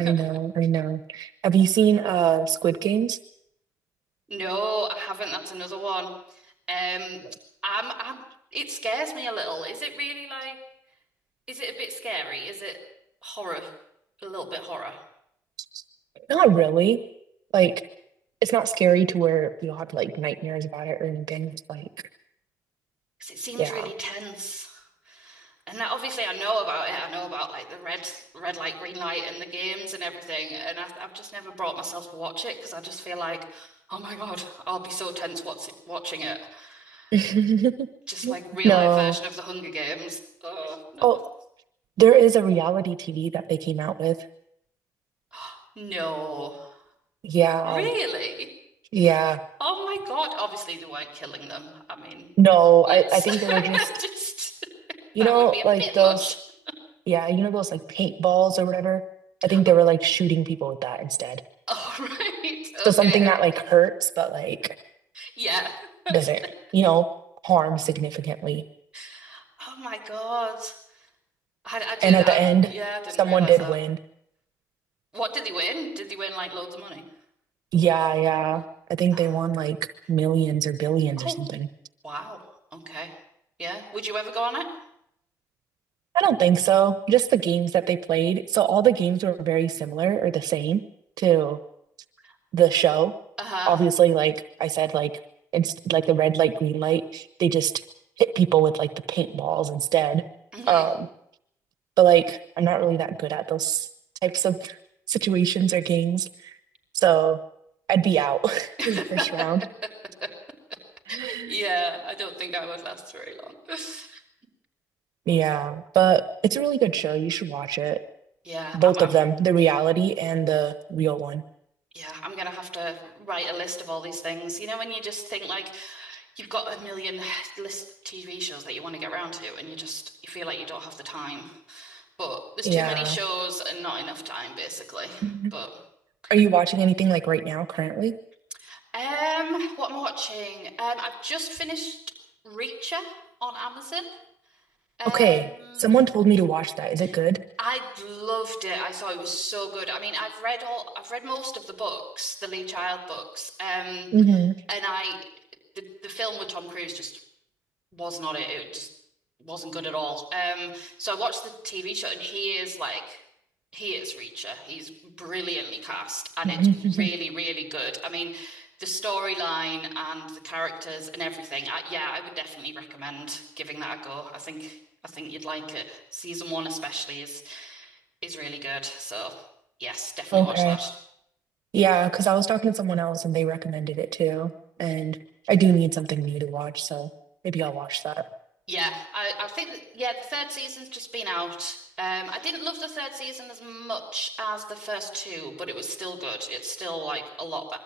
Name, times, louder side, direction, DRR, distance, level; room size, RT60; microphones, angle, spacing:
voice 1, 0.0-3.2 15.7-15.8 16.3-17.0 17.5-17.7 18.4-21.9 23.6-23.8 37.1-37.9 38.2-38.4 38.6-39.1 41.0-41.2 42.0-44.2 47.2-47.8 48.9-49.4 52.4-53.8 55.2-56.2 57.1-59.0 59.4-61.4 62.8-64.7 66.1-66.4 66.7-67.1 67.4-68.6 72.0-72.7 73.2-74.0 77.7-78.6 78.9-79.8 80.1-81.7 86.1-90.8 91.2-91.6 92.5-93.1 93.7-95.1 95.5-97.7 98.2-100.2 100.7-100.9 102.0-103.9 104.2-104.8 105.1-106.5 106.9-107.4 107.9-109.6 111.1-111.5 115.3-118.0 118.7-121.4 132.6-133.2 135.2-135.5 136.3-138.1 145.1-145.5 145.8-147.4 154.1-154.5 166.4-167.1 180.3-180.8 181.7-184.5 184.8-185.2 185.5-187.1 187.4-188.2, right 10 dB, 90° right, 11 dB, 1.0 m, -22 dB
voice 2, 4.3-7.2 7.6-8.2 8.5-10.6 11.5-12.8 13.2-13.7 14.2-15.0 23.2-37.1 38.1-41.2 45.3-46.8 47.6-48.5 49.6-52.3 52.9-54.5 55.2-56.3 59.5-59.6 61.7-63.3 65.1-66.2 68.9-71.1 71.6-72.4 72.7-73.7 75.1-77.0 79.1-79.4 81.2-81.4 82.0-82.4 82.7-83.1 83.6-84.7 92.2-92.3 93.4-93.8 100.5-100.9 108.8-109.5 110.2-110.3 111.1-114.2 118.4-119.1 121.9-135.7 136.2-136.3 138.6-142.0 142.4-144.1 145.0-145.9 147.0-147.2 147.6-154.1 154.7-155.2 155.8-157.2 157.9-158.9 159.4-163.2 163.7-179.3 179.8-180.9 184.9-185.0 188.7-197.8, right 2 dB, 15° right, 0 dB, 5.7 m, -32 dB
22.5 x 14.0 x 9.8 m, 0.74 s
cardioid pair, 125°, 7 cm